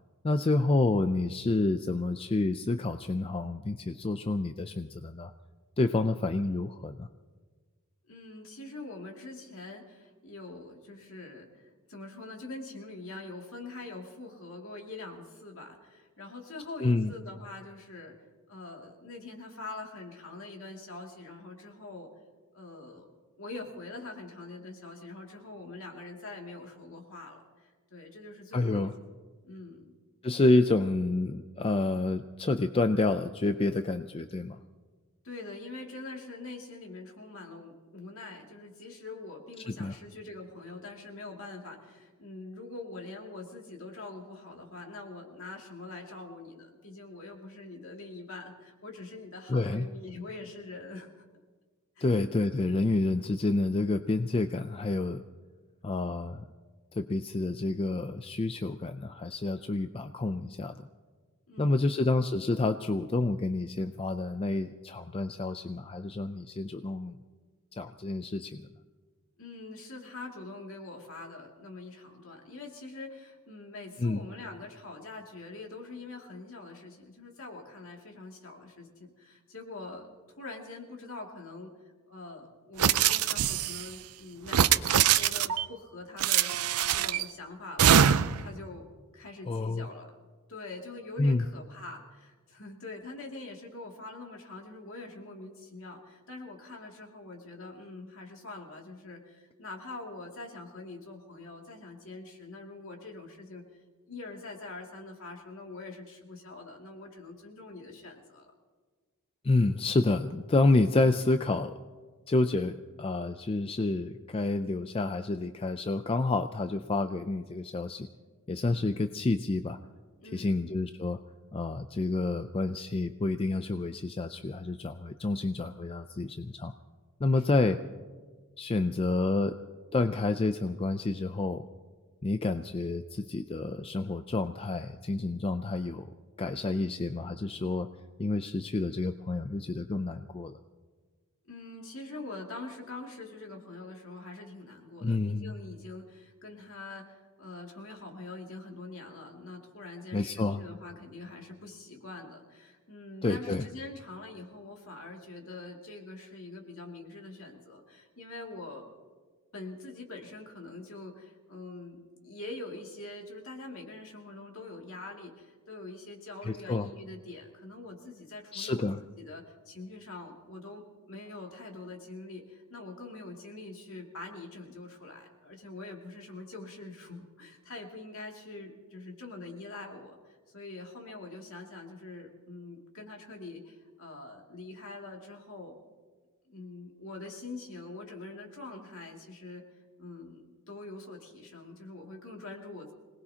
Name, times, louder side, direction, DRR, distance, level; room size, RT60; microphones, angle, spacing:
voice 1, 0.2-5.3 5.8-7.1 16.8-17.1 28.5-28.9 30.2-34.6 39.7-40.0 49.5-49.9 52.0-55.2 55.8-56.4 56.9-60.7 61.6-67.2 67.7-68.7 74.0-74.3 89.5-89.9 91.2-91.5 109.4-111.7 112.3-118.1 118.5-119.8 120.3-121.2 121.5-126.7 127.2-127.8 128.6-129.6 129.9-131.7 132.2-136.1 136.4-137.9 138.2-140.6 145.0-145.5 150.1-150.6 153.2-153.7 166.4-166.9 168.5-169.0, left 2 dB, 25° left, 9 dB, 0.4 m, -29 dB
voice 2, 8.1-18.1 18.5-22.1 22.5-23.1 23.4-28.9 29.4-29.9 35.2-51.2 52.0-52.1 61.5-61.9 69.4-80.1 80.4-81.7 82.1-88.0 88.4-90.1 90.5-103.7 104.1-108.5 120.2-120.7 127.3-127.7 141.4-158.9 159.5-168.9 169.2-180.2 180.5-185.7 186.5-189.6 190.0-192.9, left 3 dB, 60° left, 1 dB, 2.5 m, -44 dB
sound 1, 82.8-83.8 84.5-85.6 86.2-87.2 87.8-88.4, right 9 dB, 80° right, 0.5 m, -23 dB
26.0 x 19.0 x 2.9 m, 1.4 s
head